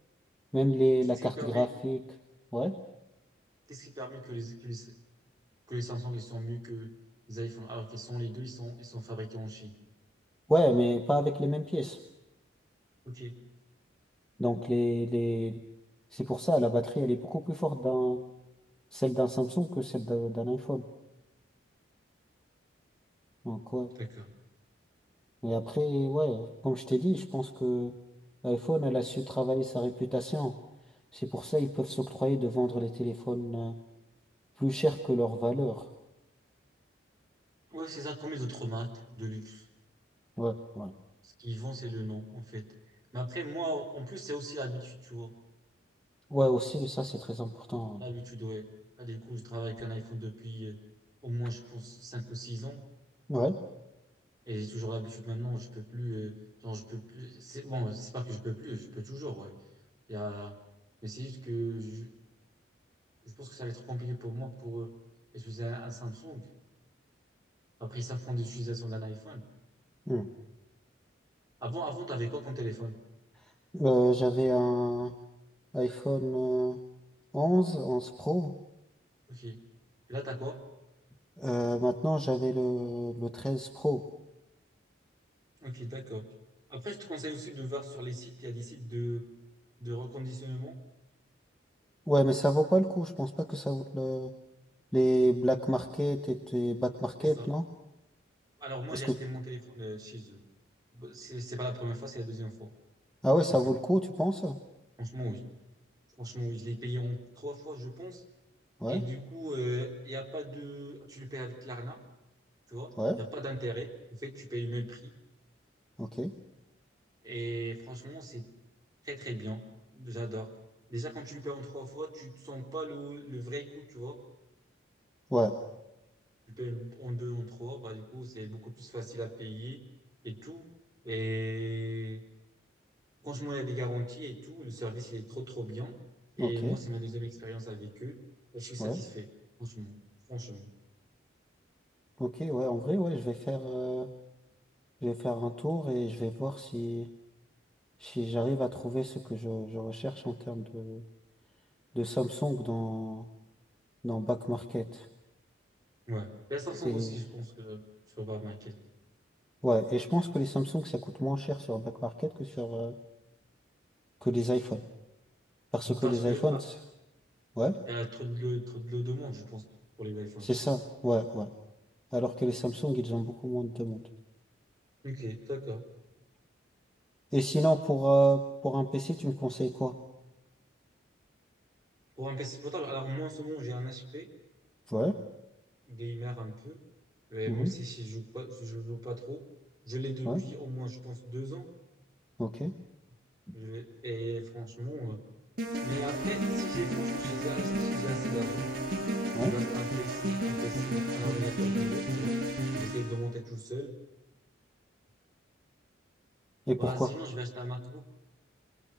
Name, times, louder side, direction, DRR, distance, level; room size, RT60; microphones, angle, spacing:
voice 1, 0.5-2.0 2.5-2.8 10.5-12.0 14.4-15.6 16.1-18.2 18.9-20.8 23.4-23.9 25.4-27.9 28.4-30.5 31.1-33.8 34.6-35.9 40.4-40.9 46.3-48.0 53.3-53.6 70.1-70.3 73.7-75.1 75.7-76.8 77.3-78.5 81.4-84.0 92.1-94.3 94.9-97.7 98.9-99.2 103.2-104.6 108.8-109.0 113.0-113.2 116.0-116.4 125.3-125.6 136.4-136.8 138.8-139.0 142.2-144.1 145.0-147.1 148.0-151.0 151.9-153.3 154.0-155.1 156.8-157.1 159.6-163.0 164.2-164.8 165.7-166.7 167.6-167.8 170.4-171.5 172.1-174.0 177.3-179.9 184.9-185.2 187.5-187.7 190.3-190.4 192.4-192.7 193.5-193.6 199.3-199.5 206.7-207.1, equal, 5° left, 5 dB, 1.1 m, -29 dB
voice 2, 1.2-1.7 3.7-4.9 5.7-6.9 7.3-9.7 13.1-13.4 24.0-24.3 37.7-39.7 41.2-42.7 43.1-45.3 48.0-48.7 49.0-50.8 51.2-52.8 54.5-59.6 60.1-60.6 61.0-62.1 63.2-64.9 65.3-66.5 67.8-69.4 71.6-73.0 79.3-79.6 80.1-80.6 85.6-86.3 86.7-89.3 89.8-90.7 97.2-97.5 98.6-100.4 100.9-102.7 105.0-105.5 106.2-108.2 108.9-112.0 112.7-115.1 117.2-118.5 119.0-120.5 120.9-124.2 126.5-129.8 130.2-130.7 131.0-132.2 133.2-135.9 136.4-138.2 138.5-139.3 139.6-140.0 140.3-140.7 156.1-157.8 158.2-158.8 165.9-166.6 167.9-169.6 170.0-170.5 175.0-175.8 182.2-184.3 185.8-186.8 187.3-189.4 189.9-191.7 193.5-195.2 195.8-198.7 199.4-202.4 202.7-203.9 206.8-208.0, equal, 20° right, 0 dB, 3.7 m, -38 dB
sound 1, 195.6-203.2, right 1 dB, 50° right, 5.4 m, -32 dB
26.5 x 22.5 x 6.2 m, 0.92 s
head